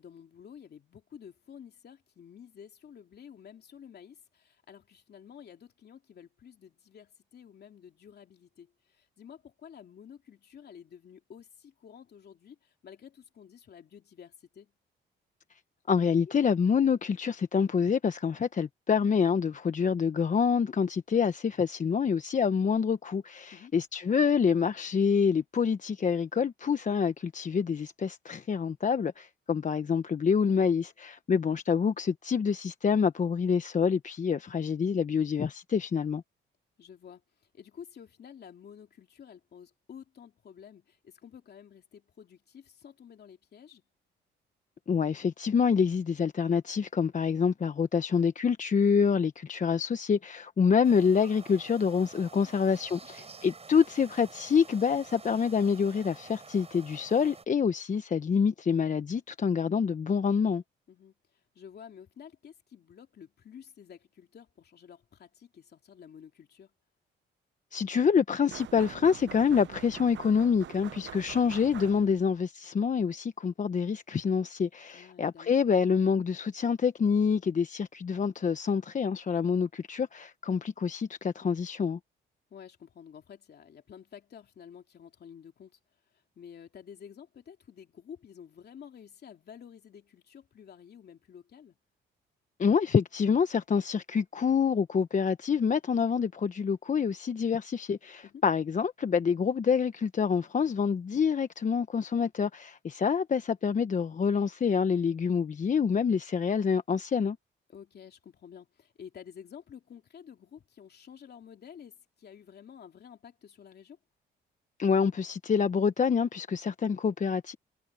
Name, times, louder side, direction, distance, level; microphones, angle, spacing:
voice 1, 0.0-14.7 23.5-23.7 36.8-37.2 37.5-43.8 52.4-52.6 53.2-53.3 60.9-61.1 61.5-66.7 71.4-71.7 74.9-75.6 82.5-85.8 86.3-91.7 98.2-98.4 107.7-114.0, left 8 dB, 55° left, 3.0 m, -51 dB
voice 2, 15.9-36.2 44.9-60.6 67.7-82.0 92.6-107.4 114.8-117.6, left 6 dB, 40° left, 1.0 m, -27 dB
sound 1, 50.8-57.4, right 4 dB, 30° right, 6.4 m, -49 dB
sound 2, 68.5-72.4, right 11 dB, 70° right, 1.1 m, -45 dB
cardioid pair, 90°, 20 cm